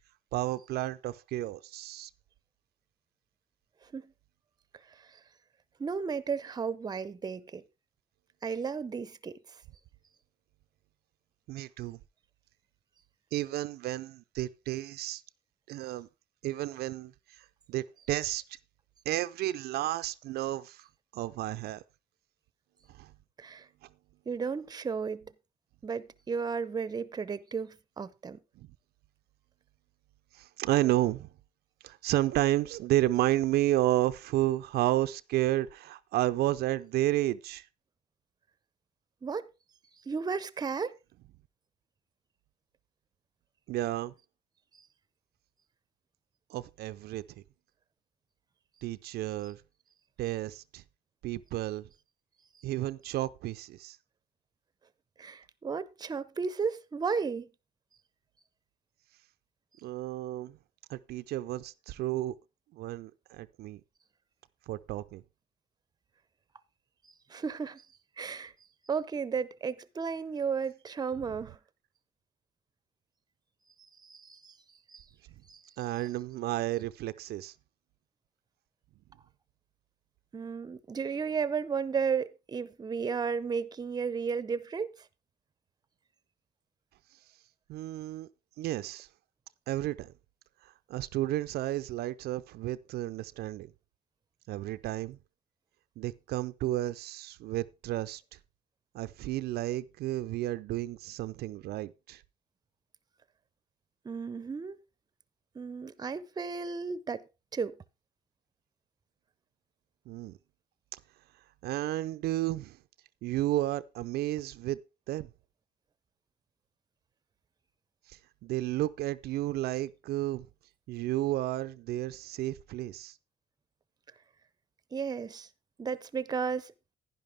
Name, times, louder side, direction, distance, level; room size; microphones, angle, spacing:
voice 1, 0.3-2.1 11.5-12.0 13.3-15.2 15.7-16.1 16.4-17.1 17.4-18.4 19.1-20.9 21.1-21.8 22.9-23.1 28.6-28.7 30.3-31.3 31.8-37.7 43.7-44.1 46.5-47.2 48.8-49.6 50.2-50.8 51.2-51.9 52.6-54.0 59.8-60.6 60.9-62.3 62.7-63.8 64.7-65.2 75.8-77.5 87.7-88.3 88.6-89.1 89.7-90.1 90.6-93.7 94.5-95.2 96.0-98.4 98.9-102.2 110.1-110.3 110.9-111.0 111.6-112.8 113.2-114.8 115.1-115.3 118.1-120.5 120.9-123.2, right 15 dB, 70° right, 0.5 m, -32 dB
voice 2, 5.8-7.6 8.4-9.4 23.4-23.7 24.3-25.3 25.8-28.4 39.2-39.5 40.1-41.0 55.2-57.5 67.3-67.8 68.2-68.5 68.9-71.6 74.0-74.6 74.9-75.0 75.5-75.6 80.3-84.9 104.0-104.8 105.5-107.3 107.5-107.7 124.9-125.5 125.8-126.7, right 5 dB, 25° right, 0.7 m, -34 dB
10.5 x 10.5 x 3.5 m
cardioid pair, 110°, 17 cm